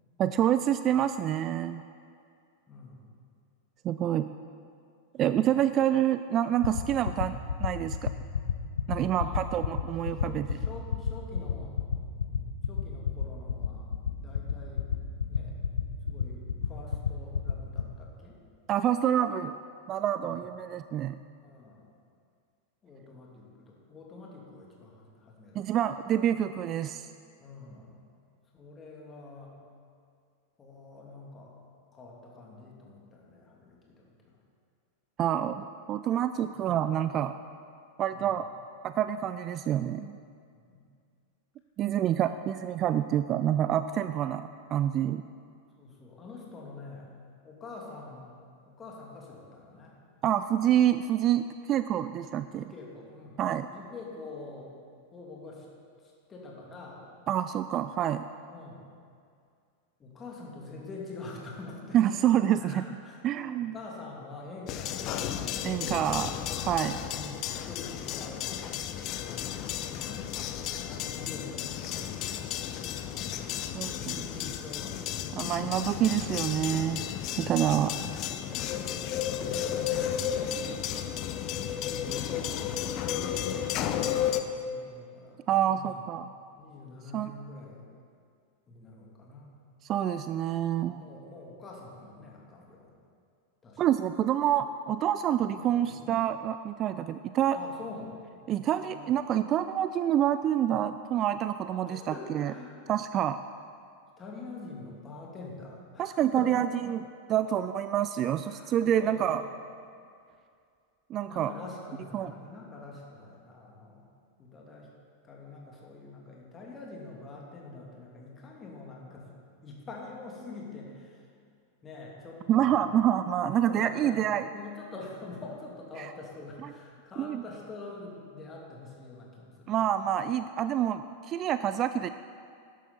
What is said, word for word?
あ、超越してますね。すごい。え、宇多田ヒカル、な、なんか好きな歌ないですか？なんか今パッと思思い浮かべて。初初期の初期の頃のは大体ね、すごいファーストラブだったっけ？あ、ファーストラブ、バラード、有名ですね。うん、オートマティックと、オートマティックが一番初めだ。一番デビュー曲です。うん、それは、あーなんか変わった感じと思ったよね、初め聞いた時は。あ、オートマティックはなんか割と明るい感じですよね。リズミカ、リズミカルっていうか、なんかアップテンポな感じ。そうそう、あの人のね、お母さん、お母さん歌手だったよね。あ、藤井、藤井恵子でしたっけ？藤井恵子。はい。藤井恵子を僕は知ってたから。あ、そうか、はい。うん、お母さんと全然違うと思って。そうですね。お母さんは演歌。演歌、はい。まあ今時ですよね、宇多田は。ああ、そっか。そそうですね。そうですね、子供、お父さんと離婚したみたいだけど、イタ、イタリ、なんかイタリア人のバーテンダーとの間の子供でしたっけ？確か。イタリア人のバーテンダー？確かイタリア人だと思いますよ。そそれでなんか、なんか離婚。なんからしくないな。宇多田ヒカルなんかそういうなんかイタリア人のバーテンダーってなんかいかにもなんかいかにもすぎてね、ちょっとまあまあまあなんか出会いいい出会い。ちょっともうちょっと変わった人が変わった人であってほしいような気もする。まあまあいい。あ、でも桐谷和明で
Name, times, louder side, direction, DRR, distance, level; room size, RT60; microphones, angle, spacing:
voice 1, 0.2-1.8 3.8-4.3 5.2-8.1 8.9-10.5 18.7-19.5 19.9-21.2 25.6-27.1 35.2-37.4 38.0-38.5 38.8-40.2 41.8-45.2 50.2-52.6 53.4-53.7 57.3-58.2 61.9-62.8 63.2-63.7 65.6-66.3 66.6-67.0 73.7-74.1 75.4-77.0 77.4-77.9 85.5-86.3 87.1-87.3 89.8-91.0 93.8-97.6 98.5-102.5 102.9-103.4 106.0-107.0 107.3-109.4 111.1-111.5 112.1-112.3 122.5-124.4 126.0-126.1 127.2-127.4 129.7-132.1, right 11 dB, 30° right, 11 dB, 0.3 m, -27 dB
voice 2, 2.7-3.2 5.2-5.4 9.2-9.7 10.1-11.7 12.6-13.9 14.2-14.9 15.3-15.6 16.1-18.4 20.2-20.5 21.4-21.9 22.8-26.0 27.4-28.1 28.5-29.5 30.6-31.5 31.9-34.4 38.1-38.4 40.5-40.9 45.8-47.1 47.4-48.3 48.7-49.9 52.2-54.7 55.1-55.7 56.0-57.0 58.5-58.9 60.0-62.1 62.6-66.1 67.1-67.4 67.6-68.5 69.9-72.0 72.3-73.0 73.3-75.3 78.6-80.3 81.6-85.4 85.7-86.1 86.5-87.9 88.7-89.5 90.9-92.9 93.6-94.0 95.5-96.1 97.5-98.2 98.7-99.1 101.9-102.9 104.2-106.7 107.5-107.6 108.4-108.7 109.0-109.6 111.3-114.1 114.4-114.9 115.2-119.3 119.6-121.3 121.8-123.1 123.6-129.7, left 3 dB, 20° left, -2 dB, 2.7 m, -46 dB
sound 1, 6.6-17.9, left 7 dB, 70° left, 0.8 m, -28 dB
sound 2, 64.7-84.4, left 10 dB, 40° left, 0.7 m, -33 dB
13.0 x 11.0 x 4.2 m, 2.3 s
figure-of-eight pair, 90°, 0 cm